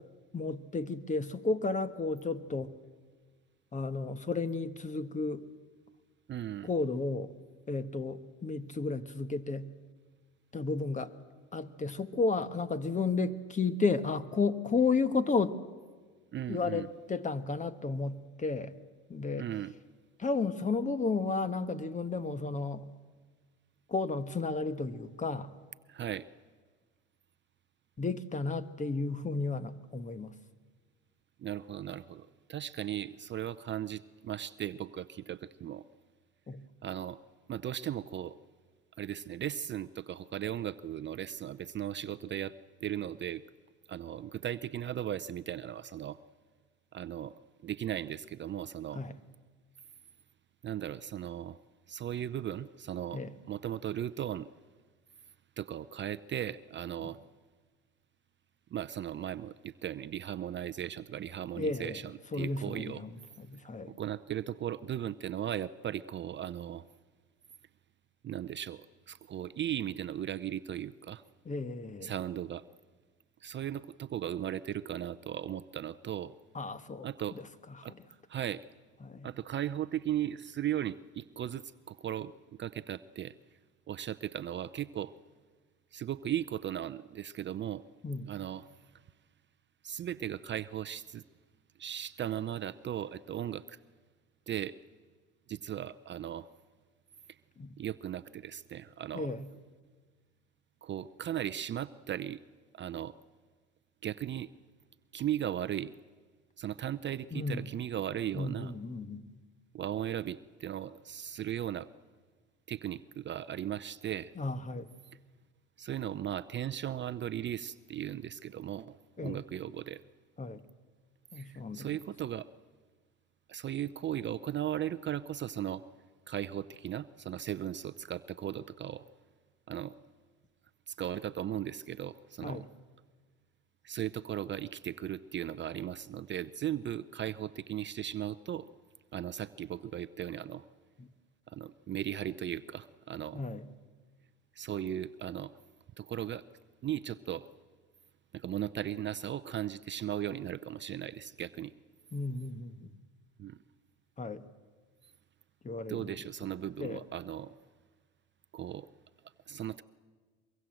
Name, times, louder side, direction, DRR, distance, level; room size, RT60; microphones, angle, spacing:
voice 1, 0.3-2.7 3.7-5.4 6.6-7.3 7.7-9.7 10.5-11.1 11.5-15.6 16.5-18.7 19.1-19.5 20.2-22.9 23.9-25.5 28.0-30.3 36.5-36.6 48.9-49.1 53.1-53.3 57.0-57.1 61.6-62.0 62.3-63.1 63.4-63.9 71.4-72.1 76.5-77.1 77.3-78.0 79.0-79.3 88.0-88.3 97.6-97.8 99.1-99.5 107.3-107.7 108.3-109.3 114.4-114.9 119.2-119.4 120.4-120.6 121.3-121.9 132.4-132.6 141.0-141.1 143.3-143.7 152.1-152.9 154.2-154.5 155.6-156.2 156.8-157.0, left 4 dB, 20° left, 13 dB, 1.4 m, -33 dB
voice 2, 6.3-6.7 16.3-16.9 19.4-19.7 25.9-26.3 31.4-35.8 36.8-37.2 37.5-38.4 39.0-42.5 42.8-43.4 43.9-46.2 46.9-47.3 47.6-49.0 50.6-51.6 51.9-53.2 53.5-54.5 55.6-57.2 58.7-63.0 63.9-66.8 68.2-71.2 72.0-72.6 73.4-76.3 77.0-77.4 77.8-77.9 78.3-78.6 79.2-82.3 82.6-83.3 83.9-85.1 85.9-87.8 88.3-88.7 89.8-91.2 91.8-93.8 94.5-94.8 95.5-96.5 97.8-99.3 100.8-102.4 102.7-103.1 104.0-104.5 105.1-105.9 106.6-108.7 109.7-111.9 112.7-114.3 115.1-115.2 115.8-119.0 119.2-120.0 121.3-122.5 123.5-125.8 126.3-129.0 129.7-130.0 130.9-132.7 133.8-138.7 139.1-140.7 141.5-143.4 144.6-145.6 146.0-146.4 146.8-147.5 148.3-151.7 153.4-153.6 155.9-157.5 158.5-158.9 159.5-159.8, right 11 dB, 35° right, 13 dB, 0.6 m, -37 dB
23.5 x 22.5 x 7.8 m, 1.5 s
hypercardioid pair, 85°, 33 cm